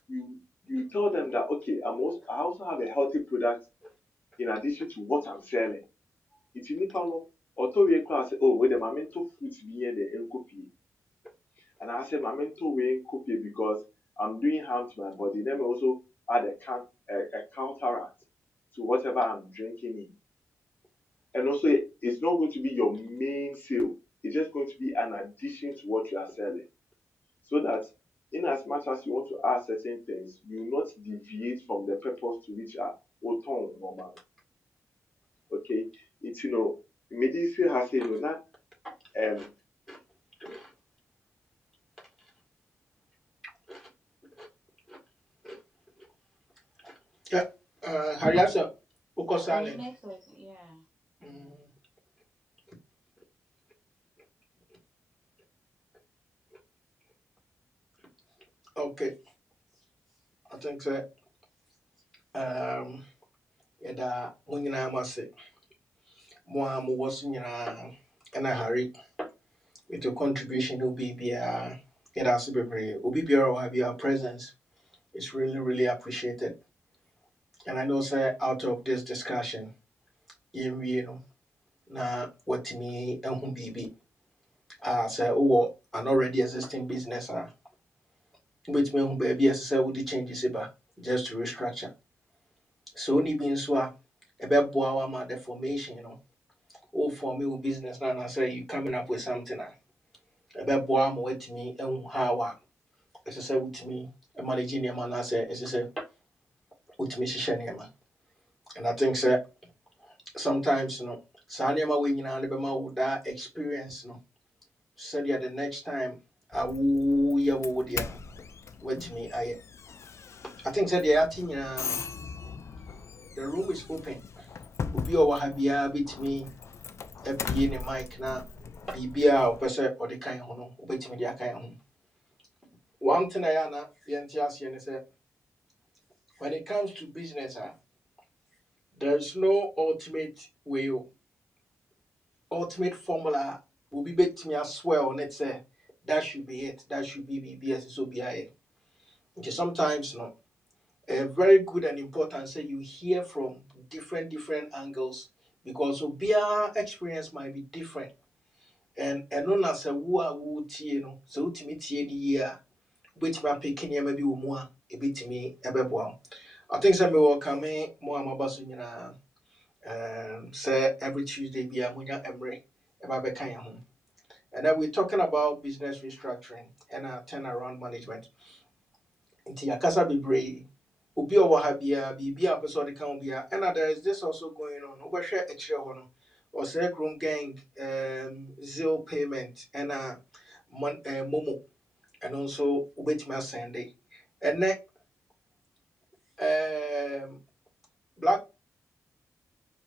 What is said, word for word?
you you tell them that okay, I'm also, I also have a healthy product in addition to what I'm selling. If you need to auto we class oh wait the momento fruits be in the copy. And I say momento we copy because I'm doing harm to my body. Then we also add a, can, a, a counteract to whatever I'm drinking in. And also it's not going to be your main sale. It's just going to be an addition to what you are selling. So that in as much as you want to add certain things, you will not deviate from the purpose to which are auto normal. Okay, it's you know, medicine has said you know that um yeah, uh how you say Okosane? Yeah. Mm. Okay. I think so. Um yeah, that when you must say more was in and a hurry with your contribution will be be a it has to be very will be your presence is really really appreciated. And I know say out of this discussion you know na what me and who be uh say oh an already existing business uh which me baby as say would changes about just to restructure. So only being so about our the formation, you know, or for me business now and I say you coming up with something about boy with me and how as I say with me a managing your man I say as I say with me shishaniama. And I think say sometimes you know Sanyama when you know with that experience, you know, said yeah the next time I will ya would ya with me I I think said yeah thing the room is open. Ubi or Wahabia bit me a be in a mic now, be beer or person or the kind of no, wait me the kind. One thing I am the when it comes to business, uh, there's no ultimate way. Ultimate formula will be bet me as well. Let's say that should be it. That should be B B S S O B I. Okay, sometimes no. Uh, very good and important say you hear from different different angles because so beer experience might be different and and non as a woo woo you know so ultimate the year which my picking ya maybe more a bit to me a bit well. I think some will come in more my boss you know um say every Tuesday be a munya every about the kind home and then we're talking about business restructuring and uh, turnaround management into your casa be brave. Ubi or Wahabia, be be up so the count be and there is this also going on. Over share extra one or say room gang um zero payment and a mon uh, momo and also wait my Sunday and then um black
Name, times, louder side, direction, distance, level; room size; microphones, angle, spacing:
voice 1, 0.7-3.6 4.4-5.8 6.6-7.2 7.6-10.6 11.8-13.8 14.2-16.0 16.3-16.8 17.1-18.1 18.7-20.1 21.3-23.9 24.2-26.6 27.5-27.9 28.3-32.9 33.2-34.2 35.5-35.8 36.2-36.7 37.1-38.4 39.1-39.5, left 2 dB, 30° left, 1.0 m, -29 dB
voice 2, 47.8-48.7 49.2-49.8 51.2-51.7 58.8-59.1 60.5-61.0 62.3-63.0 63.8-65.5 66.5-67.9 68.3-69.3 69.9-71.8 72.2-74.5 75.1-76.5 77.6-79.7 80.5-81.2 81.9-83.9 84.8-87.5 88.7-90.7 91.0-91.9 93.0-93.9 94.4-96.1 96.9-99.7 100.5-102.5 103.3-104.1 104.3-106.0 107.0-107.9 108.7-109.4 110.3-111.2 111.5-114.2 115.0-116.2 116.5-118.2 118.8-119.6 120.6-122.0 123.3-124.2 124.9-126.5 127.2-128.4 128.9-131.7 133.0-135.0 136.4-137.7 139.0-141.0 142.5-143.6 143.9-145.6 146.0-148.5 149.4-150.3 151.1-155.3 155.6-158.1 159.0-162.6 163.2-169.1 169.8-172.6 173.0-173.8 174.5-178.6 179.5-180.6 181.2-186.0 186.5-190.2 190.5-191.6 192.2-193.9 194.1-194.8 196.4-197.4 198.2-198.4, equal, ahead, 1.9 m, -29 dB
voice 3, 49.3-50.8 51.2-51.6, right 1 dB, 20° right, 0.9 m, -39 dB
Doorbell, 116.5-129.7, left 5 dB, 50° left, 0.3 m, -39 dB
4.8 x 2.6 x 2.6 m
wide cardioid pair, 135°, 6 cm